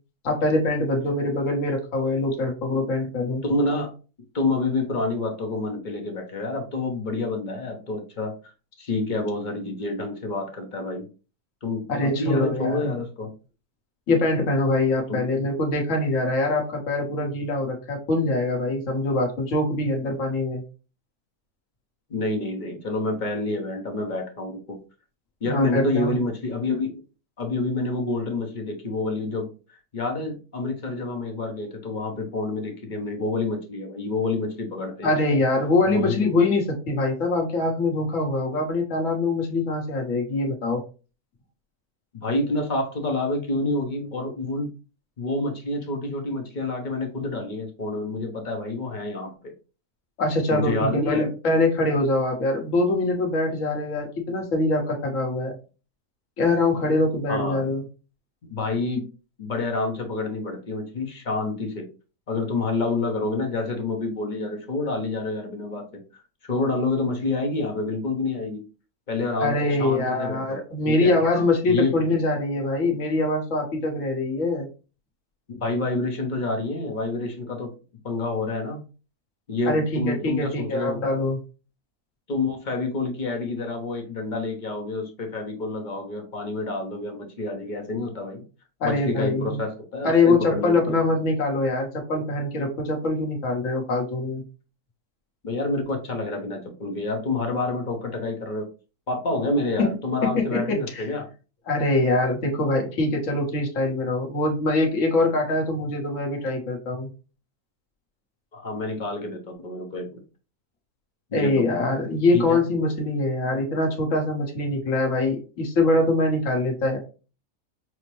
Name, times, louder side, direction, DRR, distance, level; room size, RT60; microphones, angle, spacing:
voice 1, 0.2-3.4 11.9-12.9 14.1-20.6 25.4-26.2 35.0-40.8 50.2-55.6 56.4-57.8 69.4-74.7 79.7-81.4 88.8-89.6 90.0-94.4 99.8-99.9 100.3-101.0 101.7-107.1 111.3-117.0, left 2 dB, 60° left, 1 dB, 1.4 m, -23 dB
voice 2, 3.4-3.9 4.3-8.3 8.8-11.1 11.6-13.3 15.1-15.2 22.1-24.8 25.4-27.0 27.4-35.1 35.8-36.2 42.1-44.7 45.2-49.5 50.5-51.3 57.3-57.6 58.5-59.1 59.4-61.9 62.3-65.8 66.4-68.6 69.1-71.1 71.7-72.0 75.5-77.7 78.0-78.8 79.5-81.0 82.3-88.4 88.8-90.8 95.4-98.7 99.1-101.3 108.5-110.2 111.3-111.7 112.3-112.6, left 2 dB, 40° left, 2 dB, 0.8 m, -28 dB
6.0 x 2.1 x 3.0 m, 0.34 s
omnidirectional pair, 1.6 m